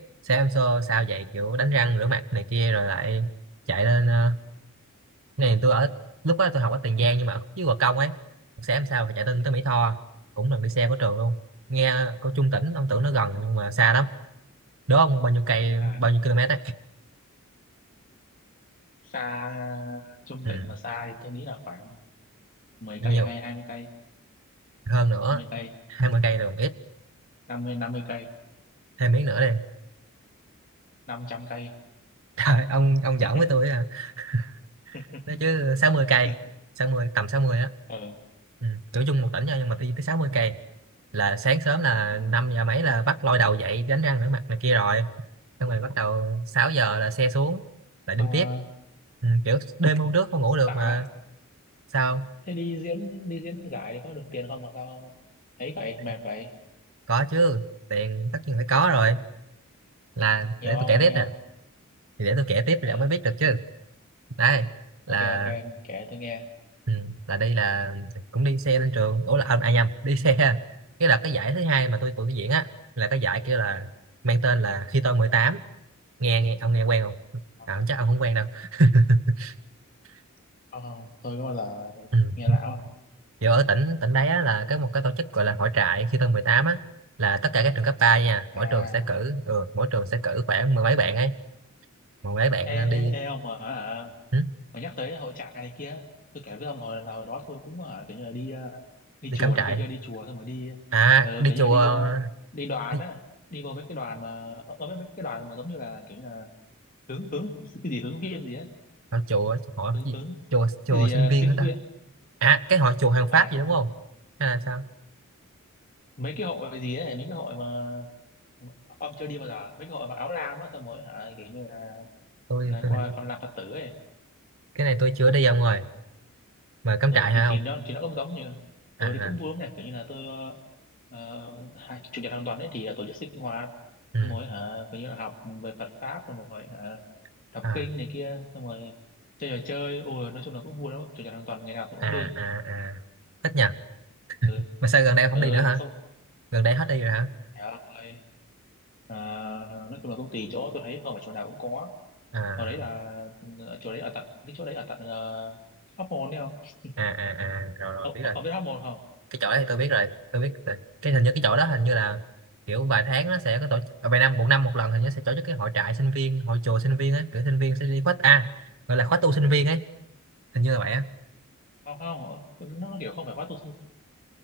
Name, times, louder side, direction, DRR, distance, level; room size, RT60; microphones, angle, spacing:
voice 1, 0.2-3.3 3.7-4.4 5.4-5.9 6.2-8.1 8.6-10.0 10.4-11.4 11.7-14.1 14.9-16.7 20.4-20.7 23.0-23.3 24.9-25.4 26.0-26.7 29.0-29.6 32.4-34.5 34.9-35.0 35.3-36.3 36.8-37.7 38.6-40.6 41.1-45.1 45.6-47.6 48.1-48.5 49.2-51.0 51.9-52.3 57.1-57.6 57.9-59.2 60.2-61.3 62.2-63.6 64.4-64.7 65.1-65.5 66.9-70.6 71.0-72.7 73.0-73.9 74.2-75.6 76.2-77.2 77.7-79.5 82.1-82.6 83.4-86.8 87.2-91.3 92.2-93.1 94.3-94.5 99.3-99.8 100.9-102.3 109.1-110.2 110.5-111.7 112.4-113.9 114.4-114.9 122.5-123.2 124.7-125.9 126.8-127.6 129.0-129.3 134.1-134.4 137.6-137.8 142.0-143.0 143.4-143.7 144.4-144.5 144.8-145.8 146.5-147.3 152.3-152.7 157.0-158.3 159.4-162.2 162.7-168.5 168.9-169.8 170.5-171.1, right 3 dB, 65° right, 15 dB, 1.2 m, -23 dB
voice 2, 19.0-22.0 22.8-23.9 25.3-25.7 27.5-28.3 31.1-31.7 34.9-35.2 36.2-36.3 37.9-38.2 42.1-42.3 48.2-48.6 50.7-51.0 52.5-55.1 55.6-56.5 60.6-61.3 62.8-63.0 65.1-66.5 77.6-77.8 80.7-82.1 82.4-82.8 88.5-89.0 92.7-94.1 94.7-96.0 96.4-98.8 99.2-100.8 101.2-102.1 102.5-103.2 103.5-106.5 107.1-108.7 109.9-110.4 110.9-111.8 113.3-113.8 116.2-118.1 118.6-118.7 119.0-122.1 122.7-123.9 127.1-128.6 129.0-130.6 131.1-133.7 134.2-137.0 137.5-138.9 139.4-142.3 144.4-144.6 145.3-145.9 147.6-148.2 149.1-151.9 152.6-155.6 156.0-156.9 158.0-159.0 171.9-173.7, left 2 dB, 40° left, 2 dB, 2.3 m, -35 dB
27.5 x 26.5 x 8.0 m, 0.80 s
head